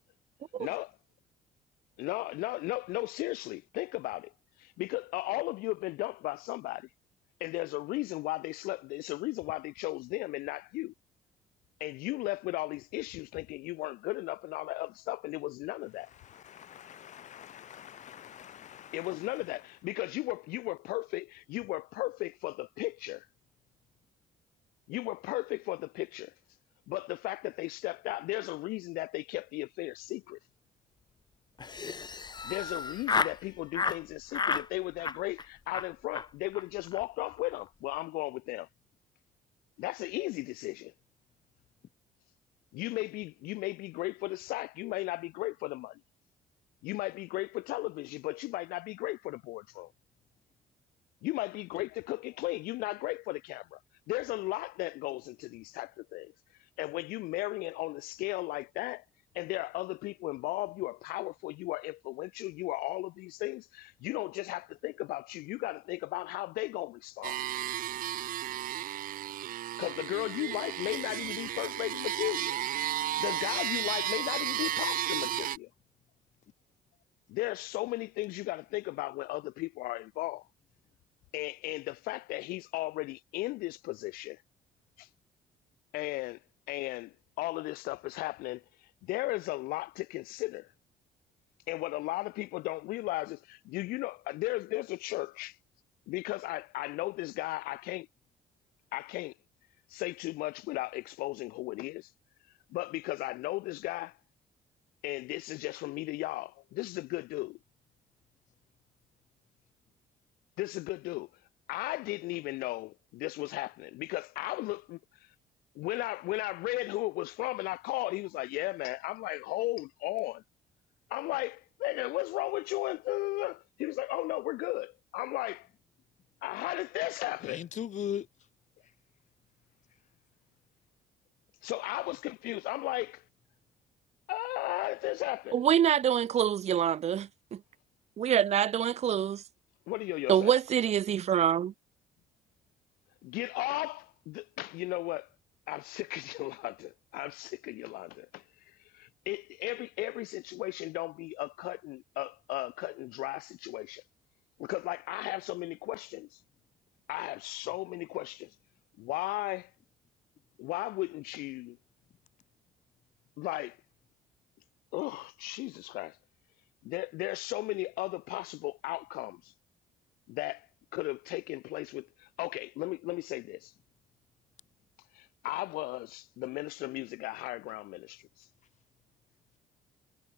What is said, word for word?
No, no, no, no, no. Seriously, think about it. Because uh, all of you have been dumped by somebody, and there's a reason why they slept. It's a reason why they chose them and not you. And you left with all these issues, thinking you weren't good enough and all that other stuff, and it was none of that. It was none of that because you were you were perfect. You were perfect for the picture. You were perfect for the picture. But the fact that they stepped out, there's a reason that they kept the affair secret. There's a reason that people do things in secret. If they were that great out in front, they would have just walked off with them. Well, I'm going with them. That's an easy decision. You may be you may be great for the sack. You may not be great for the money. You might be great for television, but you might not be great for the boardroom. You might be great to cook and clean. You're not great for the camera. There's a lot that goes into these types of things. And when you marry it on the scale like that, and there are other people involved, you are powerful, you are influential, you are all of these things. You don't just have to think about you. You got to think about how they going to respond. Because the girl you like may not even be first lady material. The guy you like may not even be pastor material. There are so many things you got to think about when other people are involved. And, and the fact that he's already in this position and and all of this stuff is happening, there is a lot to consider. And what a lot of people don't realize is, you, you know, there's there's a church, because I, I know this guy, I can't I can't say too much without exposing who it is. But because I know this guy, and this is just from me to y'all, this is a good dude. This is a good dude. I didn't even know this was happening because I was when I when I read who it was from and I called, he was like, "Yeah, man." I'm like, "Hold on." I'm like, "Nigga, what's wrong with you?" And uh, he was like, "Oh no, we're good." I'm like, "How did this happen?" Ain't too good. So I was confused. I'm like, uh, "How did this happen?" We're not doing clues, Yolanda. We are not doing clues. What do you So say? What city is he from? Get off. The, you know what? I'm sick of Yolanda. I'm sick of Yolanda. It, every every situation don't be a cut and a, a cut and dry situation, because like I have so many questions. I have so many questions. Why why wouldn't you like? Oh, Jesus Christ! There there's so many other possible outcomes that could have taken place with. Okay, let me let me say this. I was the minister of music at Higher Ground Ministries.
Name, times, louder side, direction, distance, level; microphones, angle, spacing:
voice 1, 2.0-4.3 4.6-6.9 7.4-10.9 11.8-16.1 18.9-23.3 24.9-26.3 26.9-30.4 32.4-38.7 39.8-40.9 42.7-46.0 46.8-49.9 51.2-53.8 54.1-56.3 56.8-59.0 59.3-67.4 69.8-72.5 73.2-75.7 77.3-80.5 81.3-84.4 85.0-85.1 85.9-86.4 86.7-88.6 89.0-90.7 91.7-95.6 96.1-98.1 98.9-99.3 99.9-102.1 102.7-104.2 105.0-107.6 110.6-111.3 111.7-115.0 115.8-120.4 121.1-125.7 126.4-127.7 131.6-133.2 134.3-135.7 139.9-140.6 143.2-145.3 145.7-154.0 154.6-156.4 157.1-158.5 159.0-159.7 160.6-161.8 163.4-163.8 164.9-166.2 166.8-169.5 170.3-170.7 170.9-173.7 175.1-178.5, left 19 dB, 85° left, 3.7 m, -35 dB
voice 2, 16.3-18.9 127.5-128.3, left 9 dB, 55° left, 1.4 m, -40 dB
Laughter, 31.6-33.4 33.7-34.0 34.3-34.7 35.0-35.4 35.7-35.9 36.1-36.3 36.5-36.6 36.9-37.0 37.3-37.6, left 5 dB, 30° left, 1.3 m, -32 dB
sound 1, 67.2-75.6, right 13 dB, 70° right, 2.8 m, -34 dB
voice 3, 135.5-137.6 138.2-139.4 140.3-141.7, right 9 dB, 50° right, 0.6 m, -26 dB
cardioid pair, 85°, 15 cm